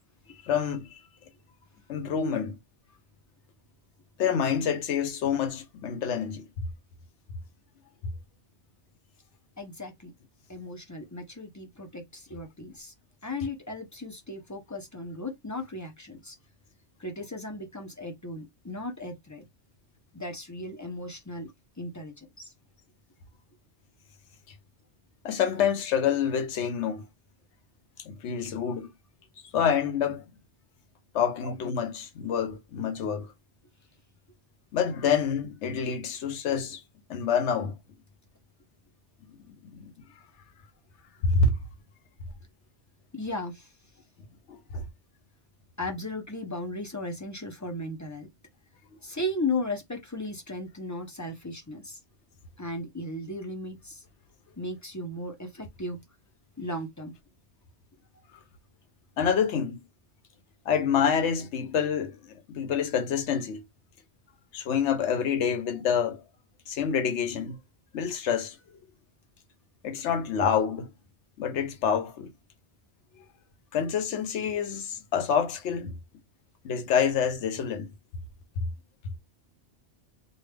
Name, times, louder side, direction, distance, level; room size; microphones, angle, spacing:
voice 1, 0.4-1.0 1.9-2.6 4.2-6.5 25.2-27.0 28.0-28.9 29.5-30.3 31.1-33.3 34.7-36.8 37.1-37.8 39.3-39.9 41.2-41.6 44.5-44.8 59.2-59.8 60.7-63.6 64.5-66.2 66.7-67.6 67.9-68.6 69.8-70.9 71.4-72.3 73.7-76.0 76.6-77.9, left 7 dB, 85° left, 1.0 m, -27 dB
voice 2, 9.6-10.1 10.5-12.9 13.2-16.4 17.0-19.5 20.1-21.5 21.8-22.5 31.4-31.5 43.1-43.7 45.8-48.3 49.0-52.0 52.6-54.0 54.6-56.0 56.6-57.1, left 2 dB, 20° left, 0.6 m, -36 dB
3.2 x 2.3 x 3.3 m
omnidirectional pair, 1.2 m